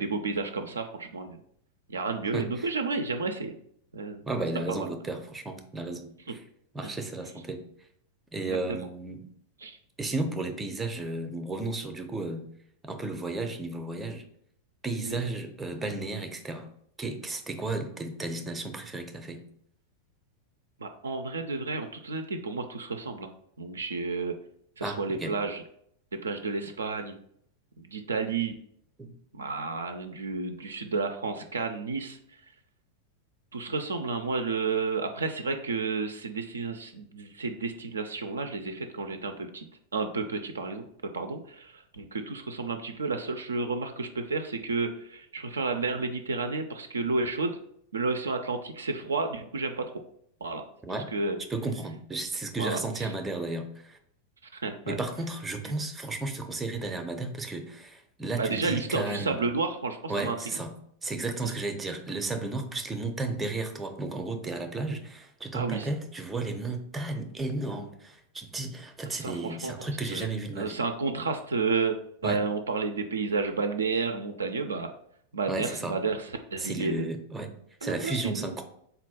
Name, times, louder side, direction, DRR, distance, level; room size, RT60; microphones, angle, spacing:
voice 1, 0.0-1.4 1.9-3.6 3.9-4.2 4.7-4.9 6.3-6.4 8.5-8.9 9.6-9.8 15.0-15.2 20.8-23.3 23.6-24.4 24.8-25.6 26.1-27.2 27.8-28.6 29.3-32.2 33.5-39.7 39.9-47.6 47.9-49.9 50.4-50.6 51.1-51.4 52.6-53.1 54.5-55.0 55.6-55.7 58.4-60.6 61.4-61.5 65.5-65.9 69.1-70.3 70.6-74.9 75.3-77.1 77.8-78.6, right 4 dB, 70° right, 6 dB, 0.3 m, -31 dB
voice 2, 2.3-2.7 4.3-6.1 6.7-7.6 8.3-9.3 10.0-12.5 12.8-14.3 14.8-16.7 17.0-19.4 24.8-25.4 29.0-29.1 50.8-51.1 51.5-54.0 54.9-59.4 60.1-60.7 61.0-70.8 72.2-72.4 75.5-76.0 76.6-77.5 77.8-78.6, right 2 dB, 10° right, 5 dB, 0.5 m, -33 dB
3.9 x 2.2 x 4.1 m, 0.68 s
figure-of-eight pair, 90°, 0 cm